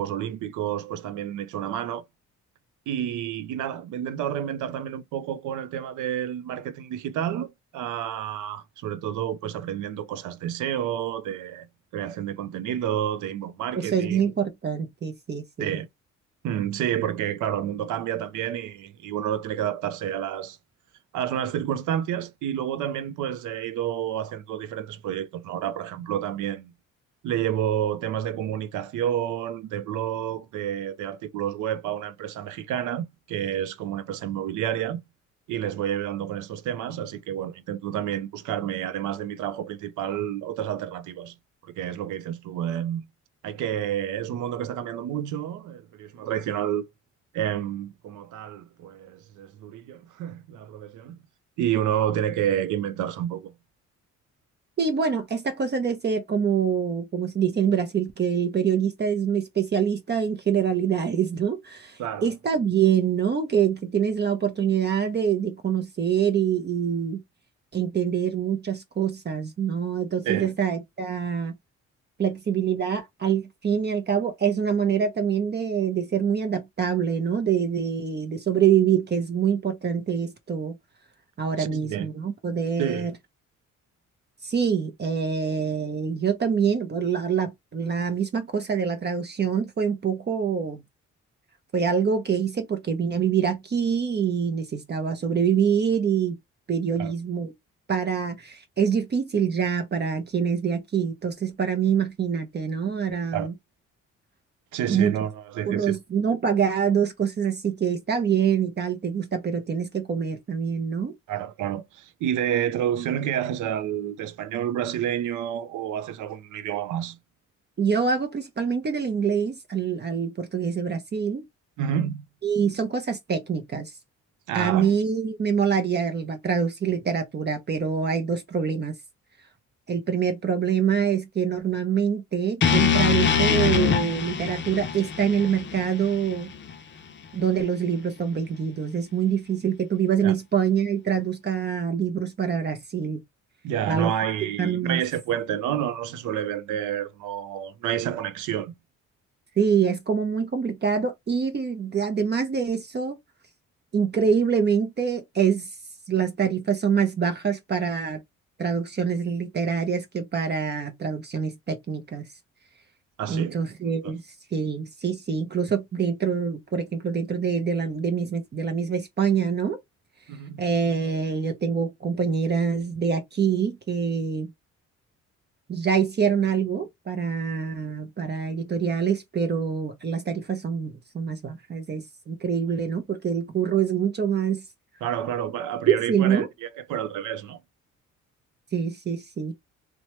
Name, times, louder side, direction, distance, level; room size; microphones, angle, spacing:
voice 1, 0.0-2.0 2.9-11.7 11.9-14.2 15.6-15.9 16.4-20.6 21.1-26.7 27.2-35.0 35.5-41.3 41.6-43.1 43.4-46.8 47.3-51.2 51.6-53.5 62.0-62.3 70.2-70.5 81.6-82.1 82.8-83.1 97.0-97.1 103.3-103.5 104.7-106.0 111.3-117.2 121.8-122.2 124.5-124.9 140.2-140.3 143.6-148.7 163.2-163.6 164.0-164.1 170.3-170.6 185.0-187.6, right 10 dB, 75° right, 0.5 m, -29 dB
voice 2, 13.8-15.8 54.8-67.2 67.7-71.5 72.2-80.8 81.4-83.1 84.4-90.8 91.7-96.4 96.7-97.5 97.9-103.5 104.9-105.1 105.7-111.1 117.8-121.4 122.4-123.9 124.5-128.9 129.9-136.5 137.3-143.2 143.9-144.1 144.6-145.0 149.6-153.2 153.9-155.7 156.1-158.2 158.6-162.3 163.3-164.2 164.5-169.8 170.6-174.5 175.7-184.6 185.9-186.5 188.7-189.5, right 7 dB, 35° right, 0.6 m, -25 dB
sound 1, 132.6-136.7, left 6 dB, 40° left, 0.5 m, -23 dB
2.9 x 2.1 x 2.9 m
cardioid pair, 90°, 30 cm